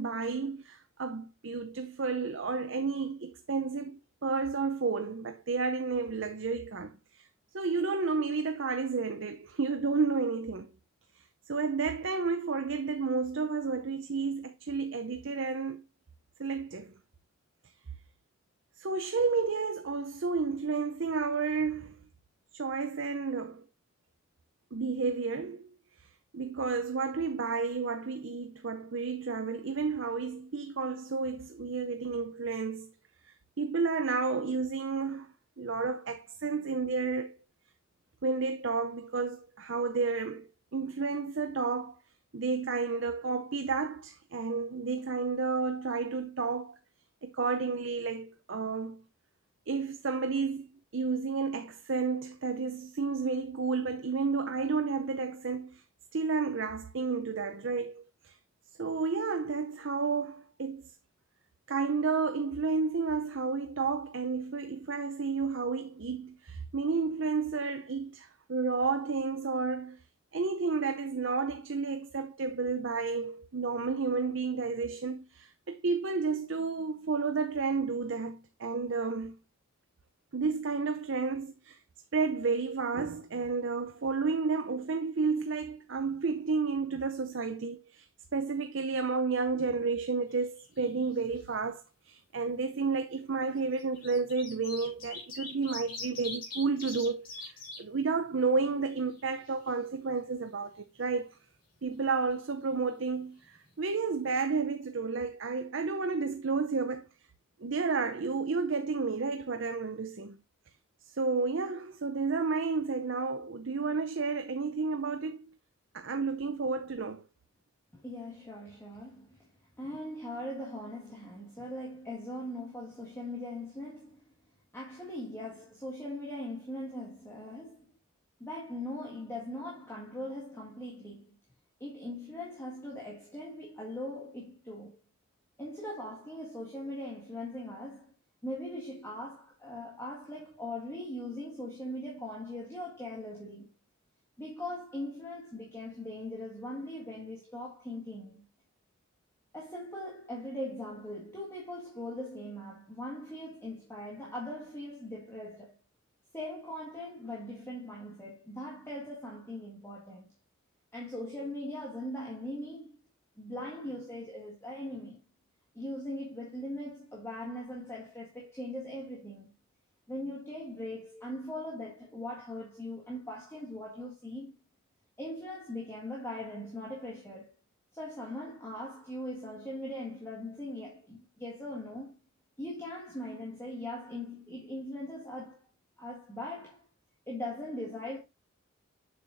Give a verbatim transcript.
buy a beautiful or any expensive purse or phone, but they are in a luxury car. So you don't know, maybe the car is rented. You don't know anything. So at that time, we forget that most of us what we see is actually edited and selective. Social media is also influencing our choice and behavior, because what we buy, what we eat, what we travel, even how we speak also, it's we are getting influenced. People are now using a lot of accents in their when they talk, because how their influencer talk, they kind of copy that and they kind of try to talk accordingly. Like um, if somebody is using an accent that is seems very cool, but even though I don't have that accent, still I'm grasping into that, right? So yeah, that's how it's kind of influencing us how we talk. And if we, if I say you how we eat, many influencer eat raw things or anything that is not actually acceptable by normal human being digestion, but people just to follow the trend do that. And um, this kind of trends spread very fast, and uh, following them often feels like I'm fitting into the society. Specifically among young generation, it is spreading very fast, and they seem like if my favorite influencer is doing it, then it would be might be very cool to do, without knowing the impact or consequences about it. Right? People are also promoting various bad habits too. Like I, I don't want to disclose here, but there are you you're getting me right what I'm going to say. So yeah, so these are my insight. Now do you want to share anything about it? I- i'm looking forward to know. Yeah, sure, sure. And here is the honest answer, like yes or no for the social media influence. Actually, yes, social media influences us, but no, it does not control us completely. It influences us to the extent we allow it to. Instead of asking is social media influencing us, maybe we should ask, uh, ask like, are we using social media consciously or carelessly? Because influence becomes dangerous only when we stop thinking. A simple everyday example: two people scroll the same app. One feels inspired, the other feels depressed. Same content but different mindset. That tells us something important. And social media isn't the enemy, blind usage is the enemy. Using it with limits, awareness, and self respect changes everything. When you take breaks, unfollow that what hurts you, and questions what you see, influence became the guidance, not a pressure. So if someone asks you, is social media influencing, ye- yes or no, you can smile and say yes, inf- it influences us, us, but it doesn't decide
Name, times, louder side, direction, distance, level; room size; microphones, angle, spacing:
voice 1, 0.0-7.3 7.5-10.7 11.5-15.8 16.4-16.9 18.8-22.0 22.5-23.6 24.7-25.7 26.3-32.9 33.6-35.3 35.6-37.4 38.2-42.0 42.3-46.7 47.2-49.0 49.7-55.8 56.1-58.3 58.8-60.8 61.7-70.0 70.3-79.4 80.3-81.8 82.1-88.1 88.3-101.3 101.8-107.0 107.6-110.4 111.1-115.5 115.9-117.2, right 4 dB, 60° right, 0.6 m, -31 dB
sound 1, 90.3-91.1 91.3-91.4 92.6-92.7 93.6-97.8 98.3-98.4 98.6-99.7 103.5-103.6 103.9-104.0, left 2 dB, 45° left, 3.5 m, -43 dB
voice 2, 117.9-119.5 119.8-124.3 124.7-127.9 128.4-131.4 131.8-135.0 135.6-138.1 138.4-143.7 144.4-148.5 149.5-155.8 156.3-160.3 160.9-163.0 163.4-165.2 165.8-169.5 170.1-174.5 175.2-177.5 177.9-182.2 182.6-185.6 186.0-186.9 187.3-188.2, left 1 dB, 10° left, 1.8 m, -40 dB
7.4 x 6.4 x 2.6 m
head